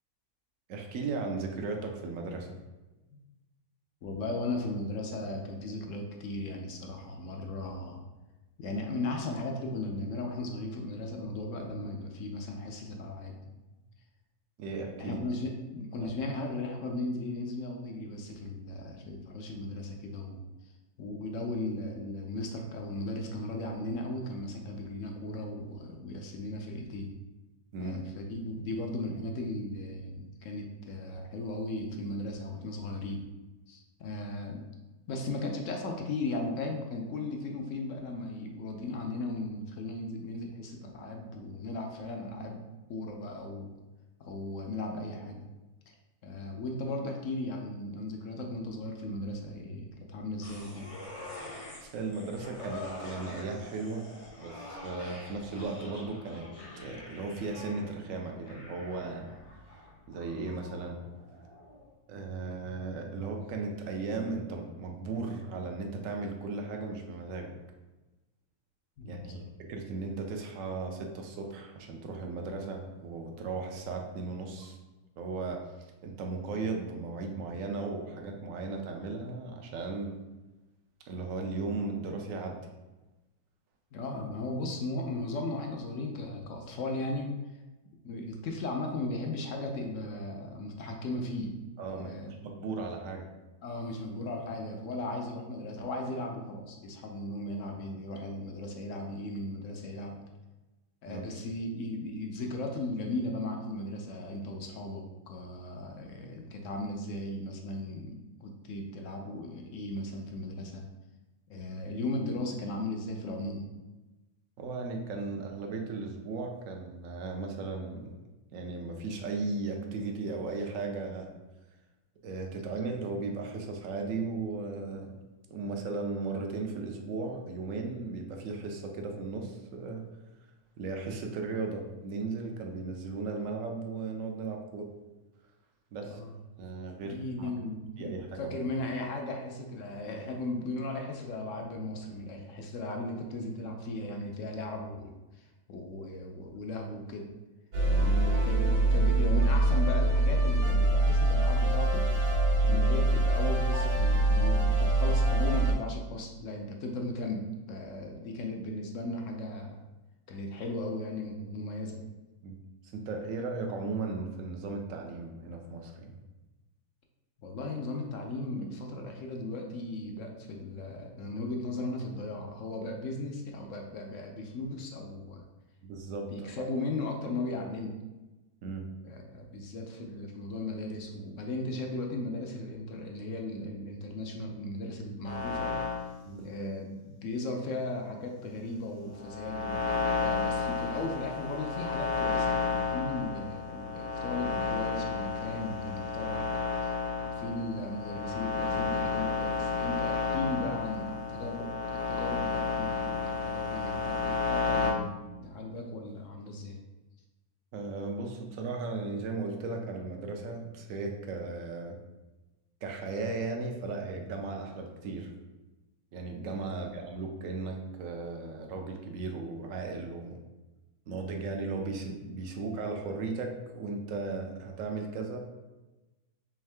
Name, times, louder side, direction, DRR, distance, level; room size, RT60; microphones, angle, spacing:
voice 1, 0.7-2.6 14.6-15.2 16.0-16.1 27.7-28.0 51.8-54.0 54.4-56.5 56.8-59.3 60.1-61.0 62.1-67.6 69.0-74.8 75.2-75.6 76.0-80.1 81.1-82.6 91.8-93.3 101.1-101.2 114.6-118.2 118.5-121.3 122.2-125.1 125.5-130.0 130.8-134.9 135.9-136.2 136.6-137.5 138.0-138.6 147.8-148.2 152.7-152.8 162.4-162.6 162.9-166.1 175.8-176.7 178.6-178.9 186.2-186.5 207.7-212.0 212.8-215.3 216.1-220.4 221.1-225.4, right 3 dB, 65° right, 3 dB, 0.9 m, -36 dB
voice 2, 4.0-8.0 8.6-13.5 15.0-20.7 21.0-27.2 27.8-33.3 33.7-34.6 35.1-42.6 42.9-43.7 44.2-45.5 46.2-50.9 69.0-69.4 83.9-87.3 88.0-91.6 92.0-92.3 93.6-100.2 101.0-110.9 111.5-113.7 136.0-136.3 137.0-147.3 148.0-152.1 152.6-159.8 160.3-162.0 167.4-175.4 176.3-178.0 179.0-185.7 186.4-196.5 196.8-196.9 197.2-206.8 216.7-216.8, left 2 dB, 70° left, 2 dB, 0.8 m, -36 dB
sound 1, 50.4-61.9 62.3-62.4, left 2 dB, 40° left, 0.5 m, -46 dB
sound 2, 147.7-155.7, right 1 dB, 85° right, 1.5 m, -24 dB
sound 3, 185.2-186.1 189.1-204.9, left 5 dB, 90° left, 1.3 m, -31 dB
3.6 x 3.2 x 3.3 m, 1.1 s
omnidirectional pair, 1.6 m